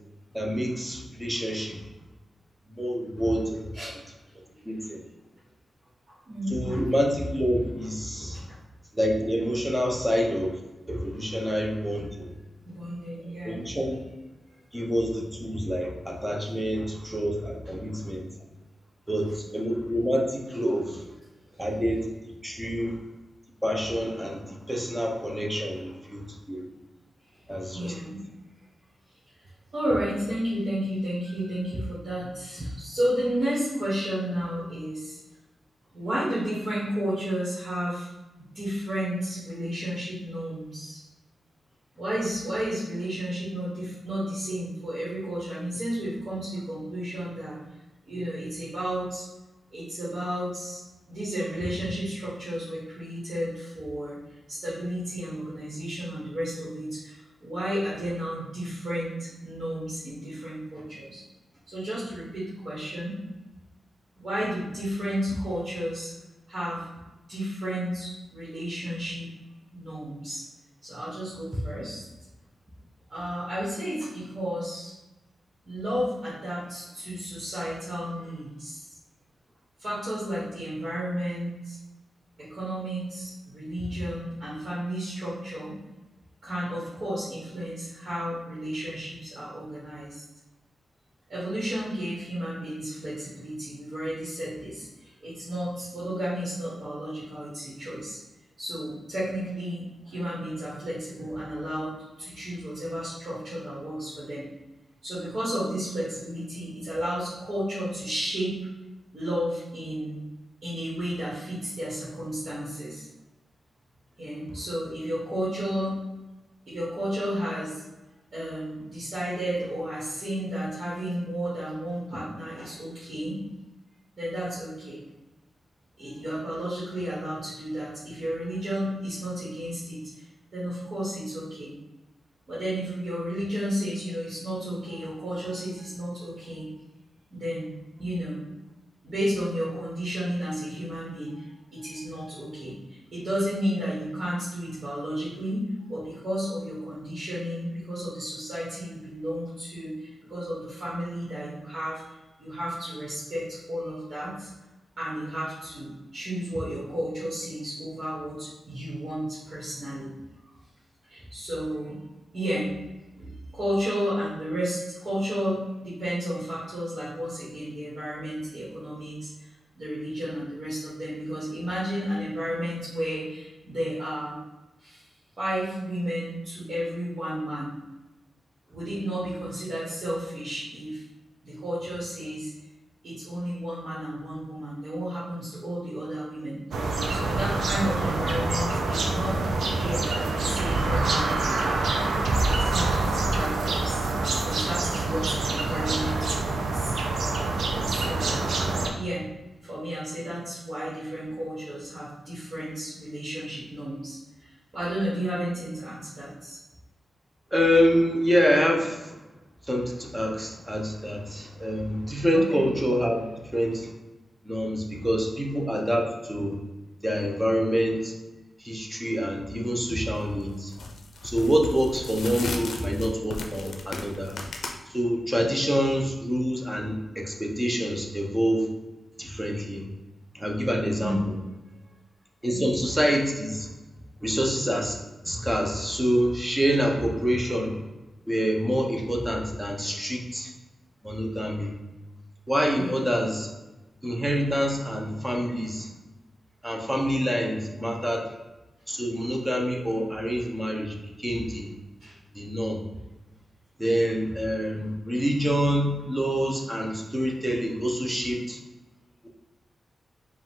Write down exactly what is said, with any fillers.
that makes relationship more rewarding and motivating. So romantic love is like the emotional side of evolutionary bonding. Bonding, yeah. Evolution give us the tools like attachment, trust, and commitment. But emo- romantic love added the thrill, the passion, and the personal connection we feel today. That's Yeah. just it. All right. Thank you. Thank you. Thank you. Thank you for that. So the next question now is, why do different cultures have different relationship norms? Why is why is relationship not dif- not the same for every culture? I mean, since we've come to the conclusion that you know it's about it's about these um, relationship structures were created for stability and organization and the rest of it. Why are there now different norms in different cultures? So just to repeat the question, why do different cultures have different relationship norms? So I'll just go first. Uh, I would say it's because love adapts to societal needs. Factors like the environment, economics, religion, and family structure can, of course, influence how relationships are organized. Evolution gave human beings flexibility. We've already said this. It's not, monogamy is not biological, it's a choice. So technically, human beings are flexible and allowed to choose whatever structure that works for them. So because of this flexibility, it allows culture to shape love in in a way that fits their circumstances. Yeah. So if your culture if your culture has um, decided or has seen that having more than one partner is okay, then that's okay. It, you are biologically allowed to do that. If your religion is not against it, then of course it's okay. But then if your religion says, you know, it's not okay, your culture says it's not okay, then, you know, based on your conditioning as a human being, it is not okay. It doesn't mean that you can't do it biologically, but because of your conditioning, because of the society you belong to, because of the family that you have, you have to respect all of that and you have to choose what your culture says over what you want personally. So, yeah, culture and the rest culture depends on factors like, once again, the environment, the economics, the religion, and the rest of them. Because imagine an environment where there are five women to every one man. Would it not be considered selfish if the culture says it's only one man and one woman? Then what happens to all the other women? So in that kind of environment, it's not fair that we say one man is better. It's not. That is because that is what the environment wants. So yeah, for me, I'll say that's why different cultures have different relationship norms. But I don't know, do you have anything to add to that? Um, yeah, I have something to ask add to that. Um, different Okay. culture have different norms because people adapt to their environment, history, and even social needs. So what works for one group might not work for another. So traditions, rules, and expectations evolve differently. I'll give an example. In some societies, resources are s- scarce, so sharing and cooperation were more important than strict monogamy. While in Yeah. others, inheritance and families and family lines mattered, so monogamy or arranged marriage became the the norm. Then um religion, laws, and storytelling also shaped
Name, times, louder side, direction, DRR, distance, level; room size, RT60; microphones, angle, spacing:
voice 1, 0.3-1.8 2.8-3.9 4.6-5.0 6.5-8.5 8.9-10.6 10.9-12.3 13.2-14.0 14.7-18.2 19.1-21.0 21.6-22.1 22.4-23.0 23.6-26.6 27.5-27.9 198.7-198.9 207.5-209.2 209.7-213.3 213.5-213.9 214.4-216.6 217.0-218.1 218.6-220.7 221.2-224.3 224.9-228.7 229.2-229.9 230.3-231.4 232.4-233.7 234.2-237.8 238.3-240.5 241.0-241.7 242.5-243.5 244.0-245.9 246.6-248.3 248.9-251.7 252.3-252.8 253.8-258.6, equal, 10° right, 1 dB, 0.7 m, -27 dB
voice 2, 6.1-6.8 12.6-13.6 27.7-28.2 29.7-35.2 35.9-38.1 38.4-41.0 42.0-47.5 48.1-49.3 49.7-50.8 51.1-54.2 54.5-61.2 61.7-63.2 64.2-66.1 66.5-66.8 67.3-69.3 69.7-70.4 70.8-72.0 73.1-74.9 75.6-78.9 79.8-81.8 82.4-85.7 86.4-90.2 91.3-98.2 98.6-104.5 105.0-108.7 109.1-110.2 110.6-113.1 114.2-116.0 116.7-117.8 118.3-123.4 124.2-125.0 126.0-130.3 130.5-131.7 132.5-136.7 137.3-138.4 139.0-154.5 155.0-160.1 161.1-162.0 162.3-162.7 163.1-169.3 169.7-174.4 174.8-175.1 175.4-177.7 178.7-181.0 181.4-182.5 183.0-186.6 187.1-191.9 192.4-194.1 194.3-196.9 197.8-198.5 198.9-199.3 199.6-206.6 212.3-212.6 225.3-225.5 231.0-231.4 232.5-232.7 242.7-242.9 252.0-252.2, equal, 50° right, -8 dB, 1.4 m, -32 dB
sound 1, 186.7-198.9, right 3 dB, 85° right, 0.5 m, -26 dB
sound 2, 219.9-220.2 220.7-224.7, left 3 dB, 80° left, 0.5 m, -35 dB
4.8 x 2.4 x 3.7 m, 1.1 s
wide cardioid pair, 115°, 0 cm